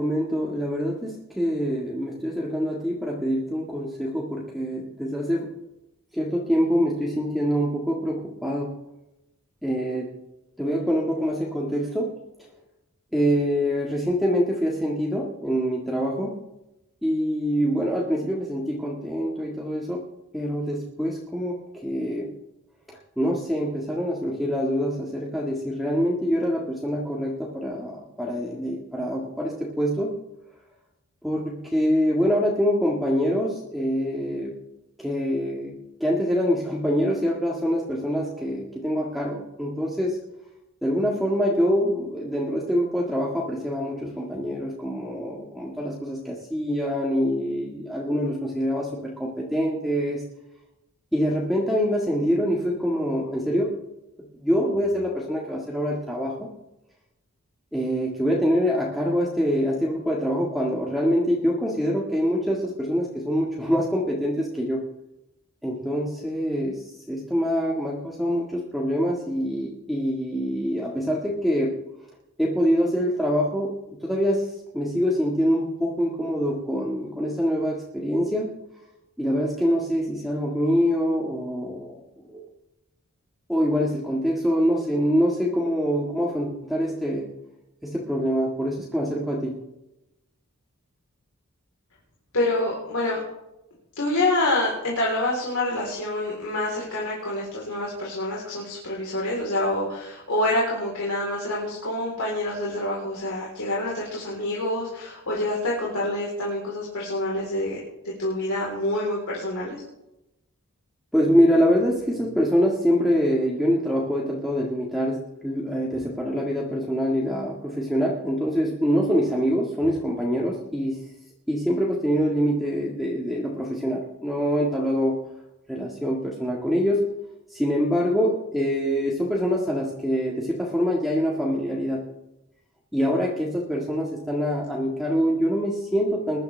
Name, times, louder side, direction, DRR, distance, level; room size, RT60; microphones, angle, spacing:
voice 1, 0.0-5.5 6.1-8.7 9.6-10.1 10.6-12.1 13.1-16.4 17.0-20.0 20.3-21.5 21.8-22.3 23.2-30.1 31.2-34.5 35.0-35.7 36.0-40.2 40.8-50.2 51.1-53.7 54.4-56.5 57.7-64.8 65.6-66.8 67.1-71.7 72.4-73.7 74.0-74.5 74.7-78.5 79.2-82.0 82.3-82.5 83.5-87.3 87.8-89.5 111.1-121.0 121.5-125.2 125.7-127.0 127.5-132.0 132.9-136.4, equal, ahead, -4 dB, 1.8 m, -25 dB
voice 2, 92.3-93.2 94.0-109.8, left 1 dB, 80° left, -4 dB, 3.8 m, -27 dB
21.0 x 12.0 x 3.4 m, 0.90 s
head